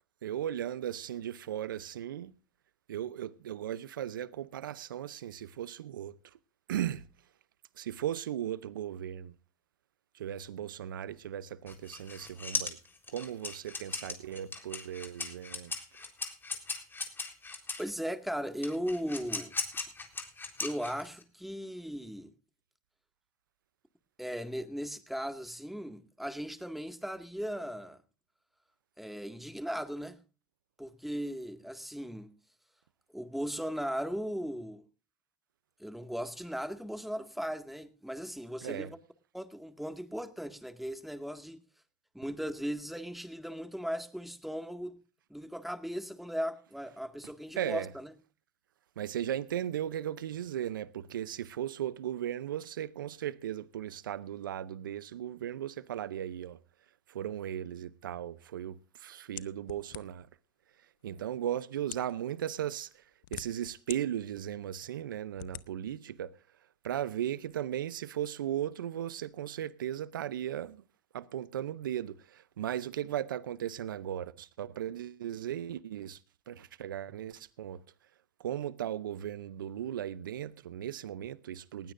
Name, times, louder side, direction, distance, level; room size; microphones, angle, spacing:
voice 1, 0.2-2.3 2.9-6.4 6.7-7.0 7.8-9.4 10.1-12.8 13.1-15.7 38.6-38.9 47.5-47.9 49.0-56.6 57.1-60.3 61.0-66.3 66.8-70.8 71.1-76.2 76.5-77.8 78.4-81.9, right 11 dB, 90° right, 0.6 m, -37 dB
sound 1, 11.7-17.9 18.6-21.2, left 4 dB, 20° left, 3.8 m, -38 dB
voice 2, 17.8-19.5 20.6-22.3 24.2-28.0 29.0-30.2 30.8-32.3 33.1-34.8 35.8-39.0 39.3-41.6 42.1-45.0 45.3-48.1, equal, ahead, 1.9 m, -37 dB
sound 2, 59.4-60.3 61.1-61.2 61.8-62.1 62.9-64.0 64.5-64.6 65.4-65.7, left 15 dB, 75° left, 0.8 m, -43 dB
20.0 x 16.0 x 2.6 m
hypercardioid pair, 90°, 11 cm